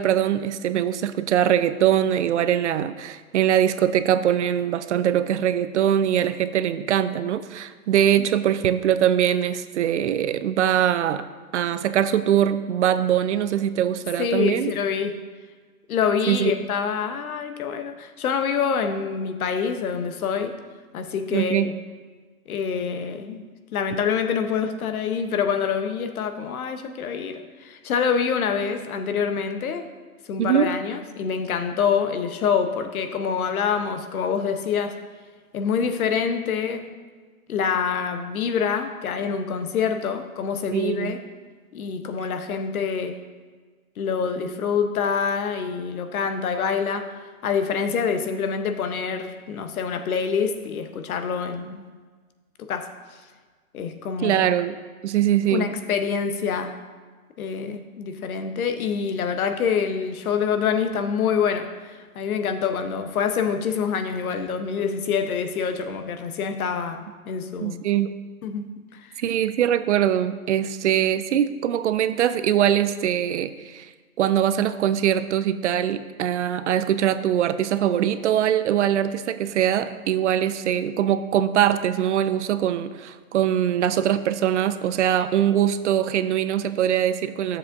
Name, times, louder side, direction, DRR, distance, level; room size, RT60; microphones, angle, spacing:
voice 1, 0.0-11.3 11.5-14.7 16.3-16.5 21.3-21.7 30.4-30.7 40.7-41.1 54.2-54.8 55.0-55.8 67.6-68.1 69.2-73.9 74.2-87.6, right 10 dB, 55° right, 13 dB, 0.5 m, -22 dB
voice 2, 14.2-15.2 15.9-20.6 20.9-21.7 22.5-23.4 23.7-29.9 30.3-35.0 35.5-36.9 37.5-41.2 41.7-43.2 44.0-51.8 52.6-53.2 53.7-54.4 55.5-56.8 57.4-67.9 68.4-69.2, left 6 dB, 70° left, 7 dB, 1.0 m, -26 dB
12.0 x 7.4 x 2.6 m, 1.4 s
hypercardioid pair, 155°, 44 cm